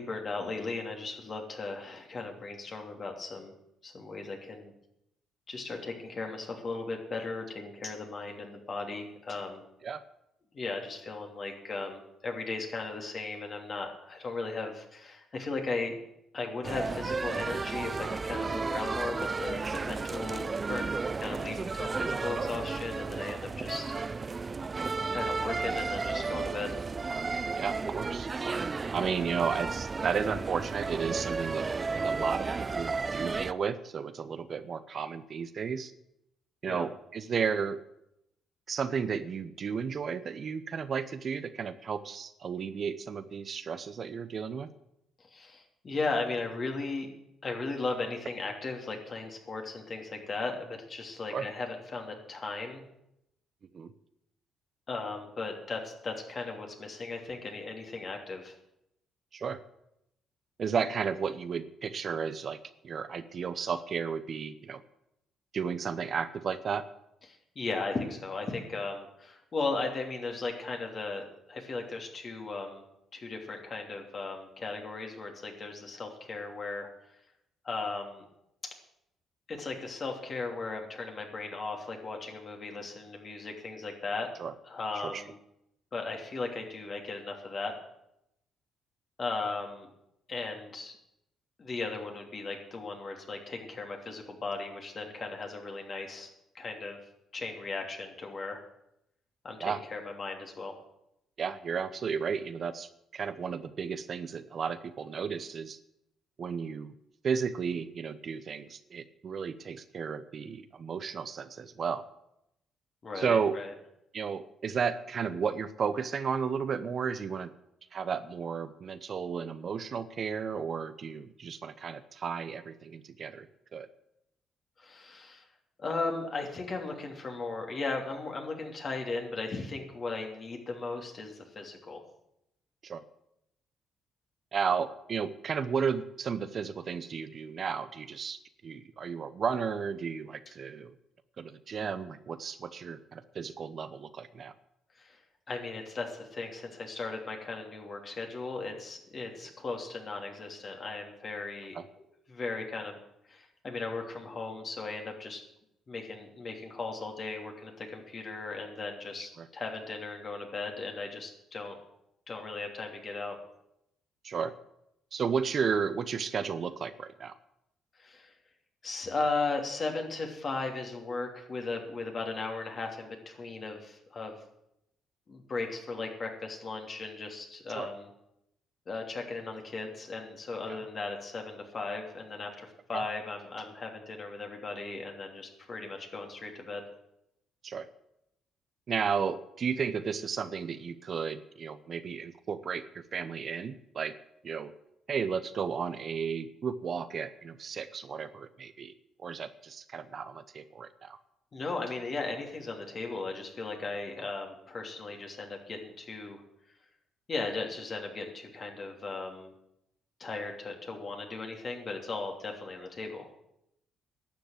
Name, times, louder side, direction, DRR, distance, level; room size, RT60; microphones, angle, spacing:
voice 1, 0.0-3.5 3.8-4.7 5.5-9.6 10.5-15.9 16.3-20.4 20.7-20.8 21.2-24.0 25.1-26.7 36.6-36.9 45.2-47.1 47.4-52.8 54.9-58.5 67.5-72.8 73.1-76.9 77.6-78.2 78.6-78.7 79.5-84.3 84.6-85.4 85.9-87.7 89.2-89.9 90.3-91.0 91.6-96.3 96.5-97.0 97.3-98.6 99.4-100.7 113.0-113.7 124.8-125.5 125.8-132.0 145.0-145.2 145.5-151.8 152.3-153.0 153.3-155.4 155.9-161.8 162.3-163.4 167.9-168.3 168.8-174.4 175.3-178.1 178.9-186.8 201.5-206.4 207.3-209.5 210.2-213.3, left 3 dB, 45° left, 2 dB, 3.0 m, -37 dB
sound 1, 16.6-33.5, right 4 dB, 35° right, 0.5 m, -33 dB
voice 2, 27.5-28.3 28.9-31.7 32.0-35.9 36.6-37.8 38.7-44.7 51.3-51.5 53.7-53.9 59.3-59.6 60.6-62.6 62.8-64.8 65.5-66.9 84.4-84.5 85.0-85.2 99.6-99.8 101.4-105.8 106.4-106.9 107.2-112.0 113.1-113.6 114.1-117.5 117.9-123.9 132.8-133.0 134.5-140.9 141.4-144.5 151.7-151.8 159.4-159.5 164.2-164.5 165.1-167.4 177.7-177.9 180.7-180.8 182.9-183.0 187.6-187.9 188.9-194.1 194.4-194.7 195.1-198.9 199.2-201.2, right 6 dB, 55° right, 12 dB, 0.8 m, -33 dB
12.0 x 7.1 x 9.2 m, 0.81 s
supercardioid pair, 60°, 0 cm